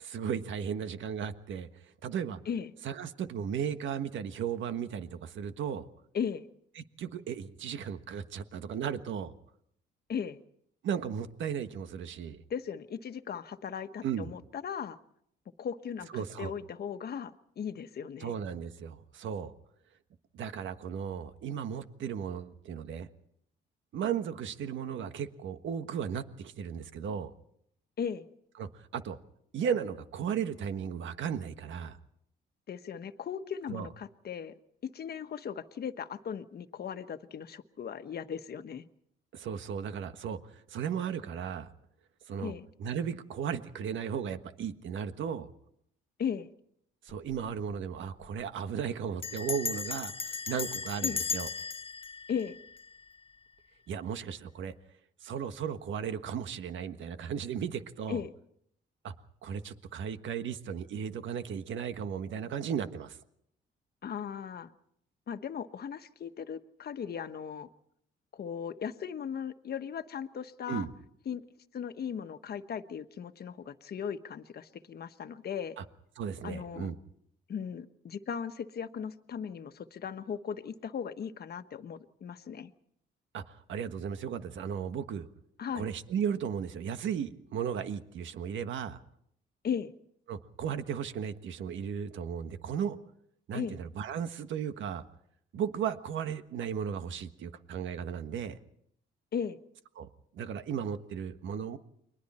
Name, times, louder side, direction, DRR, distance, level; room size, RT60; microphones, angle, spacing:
voice 1, 0.0-2.4 2.8-5.9 6.8-9.3 10.8-12.4 14.0-14.3 16.1-16.5 18.2-19.5 20.3-23.1 23.9-27.3 28.6-29.2 29.5-32.0 33.7-33.9 39.3-41.7 42.3-42.5 42.8-45.5 47.0-51.5 53.9-54.7 55.2-58.2 59.0-59.1 59.4-63.2 70.7-70.9 75.8-75.9 76.2-77.0 83.3-85.3 85.7-89.0 90.3-93.0 93.5-95.0 95.5-98.6 100.0-100.1 100.3-101.8, right 8 dB, 75° right, 9 dB, 1.5 m, -35 dB
voice 2, 6.1-6.5 10.1-10.4 12.5-15.0 15.6-18.3 28.0-28.3 32.7-34.6 34.8-38.9 42.4-42.7 46.2-46.5 51.0-51.2 52.3-52.6 58.1-58.3 64.0-64.7 65.3-67.7 68.3-70.9 71.2-71.4 71.7-75.8 76.4-76.9 77.5-82.7 85.6-85.9 89.6-89.9 93.5-93.8 99.3-99.6, left 7 dB, 50° left, 9 dB, 1.3 m, -37 dB
Bell, 47.1-47.5 47.7-47.8 48.1-48.4 49.2-53.3, left 5 dB, 30° left, 0.8 m, -36 dB
30.0 x 23.0 x 4.3 m, 0.70 s
cardioid pair, 90°, 20 cm